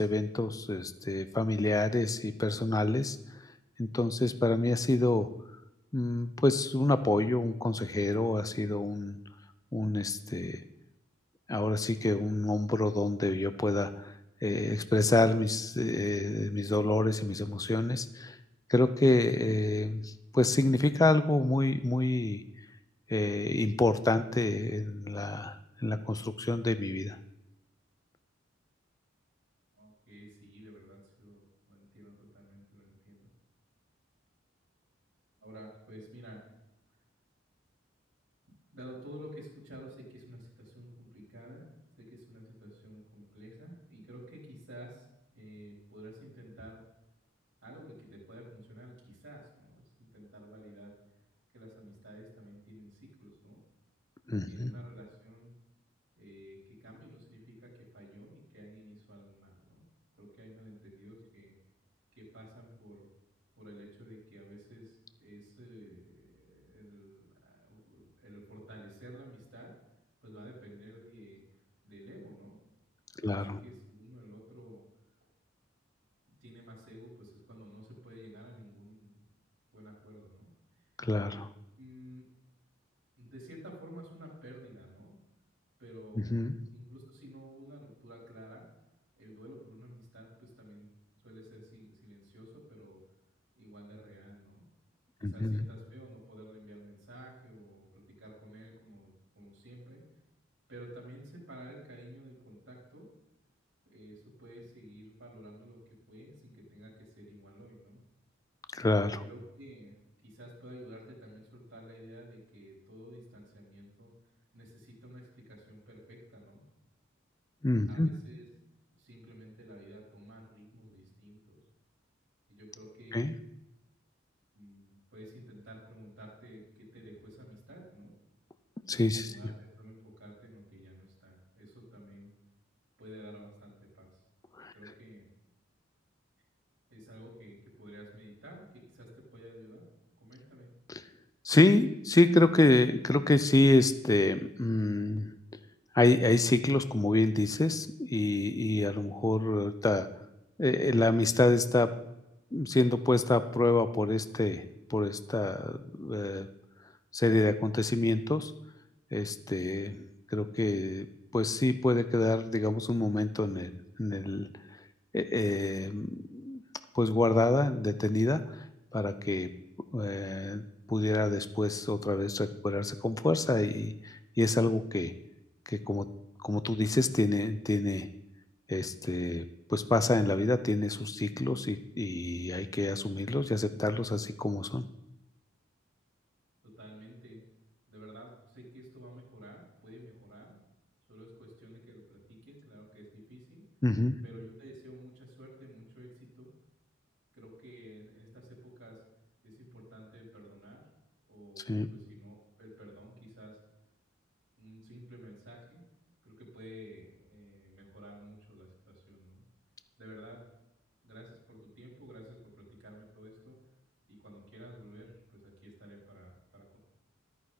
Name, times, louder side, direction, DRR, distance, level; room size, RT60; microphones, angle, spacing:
voice 1, 0.0-3.4 3.8-5.3 5.9-9.2 9.7-10.6 11.5-14.1 14.4-18.4 18.7-22.4 23.1-27.2 54.3-54.7 73.2-73.6 81.0-81.5 86.3-86.5 95.2-95.6 108.7-109.2 117.6-118.1 123.1-123.3 128.9-129.3 134.6-134.7 140.9-141.0 141.4-145.4 145.9-150.1 150.6-151.9 152.5-156.5 157.1-158.5 159.1-161.1 161.3-164.5 165.1-166.6 166.9-169.5 169.9-175.1 175.7-176.0 176.4-178.1 178.7-179.4 179.7-184.8 193.8-194.2 201.7-201.9, left 2 dB, 20° left, 13 dB, 0.5 m, -27 dB
voice 2, 29.7-33.3 35.4-36.4 38.7-41.7 42.0-45.0 45.3-46.8 47.6-51.0 51.5-53.6 54.5-55.5 56.2-59.9 60.2-61.5 62.2-63.1 63.5-69.7 70.2-71.4 71.8-72.6 73.2-74.8 76.4-79.2 79.7-80.5 81.8-82.3 83.2-85.2 85.8-86.3 86.7-88.7 89.2-90.9 91.2-93.0 93.6-94.7 95.2-100.0 100.7-103.1 103.9-105.8 106.1-108.0 109.2-110.0 110.2-114.1 114.5-116.6 117.9-118.5 119.0-121.6 122.5-123.3 124.5-128.1 129.1-132.3 133.0-134.2 134.7-135.3 136.9-139.8 140.2-140.7 186.6-187.4 187.9-190.6 191.1-193.6 194.2-196.5 197.3-199.0 199.4-200.8 201.3-203.6 204.6-205.8 206.2-209.4 210.0-210.4 211.0-213.6 214.1-216.8, equal, 80° right, -4 dB, 4.0 m, -51 dB
13.0 x 9.3 x 4.2 m, 0.90 s
head